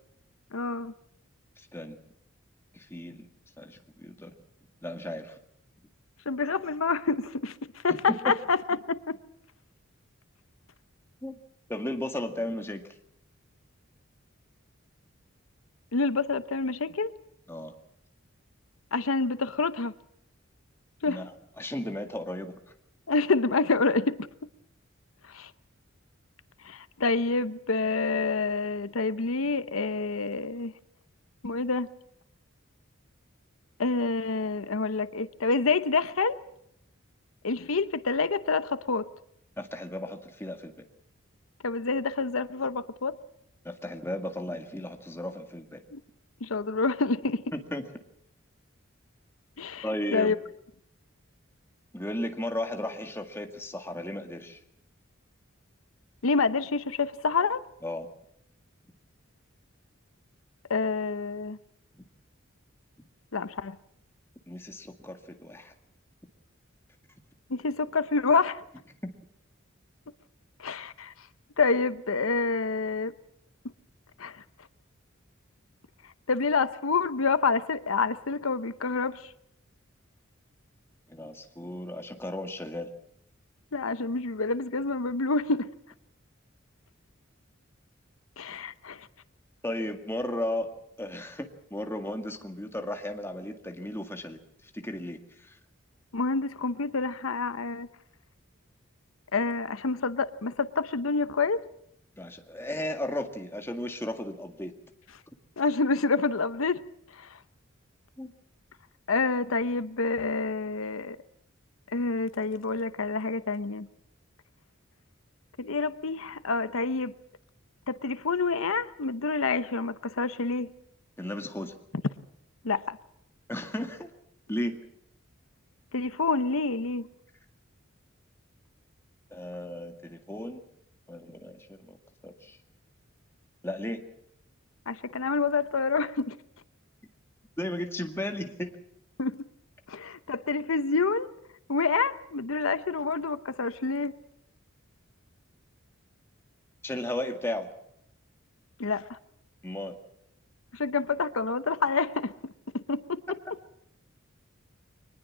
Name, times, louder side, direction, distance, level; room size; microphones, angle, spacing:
voice 1, 0.5-0.9 6.3-7.6 7.8-9.2 15.9-17.1 18.9-19.9 21.0-21.2 23.1-24.2 25.3-25.5 26.6-30.7 31.4-31.9 33.8-36.4 37.4-39.1 41.6-43.2 45.9-46.0 46.4-47.4 49.6-49.8 50.1-50.4 56.2-57.6 60.7-61.6 63.3-63.8 67.5-68.6 70.6-71.1 71.6-73.1 74.2-74.4 76.3-79.2 83.7-85.7 88.4-89.1 96.1-97.9 99.3-101.6 105.6-106.8 107.2-107.3 109.1-111.2 111.9-113.9 115.6-117.1 117.9-120.7 122.6-123.0 125.9-127.1 134.9-136.4 139.2-139.4 139.9-141.3 141.7-144.1 148.8-149.2 150.7-153.2, left 4 dB, 90° left, 0.9 m, -27 dB
voice 2, 1.6-2.0 2.7-3.3 3.6-4.3 4.8-5.4 7.9-8.0 8.2-8.3 11.2-11.3 11.7-12.9 17.5-17.7 21.1-22.5 39.6-40.8 43.6-45.8 47.5-47.9 49.8-50.4 51.9-54.6 57.8-58.1 64.5-65.7 81.1-82.9 89.6-90.7 91.0-95.6 102.2-104.7 108.2-108.3 121.2-121.7 123.5-124.1 124.5-124.8 129.3-130.6 131.1-132.0 132.2-132.6 133.6-134.0 137.6-138.7 146.8-147.7 149.6-150.0, left 1 dB, 10° left, 1.9 m, -35 dB
23.0 x 20.0 x 7.5 m
head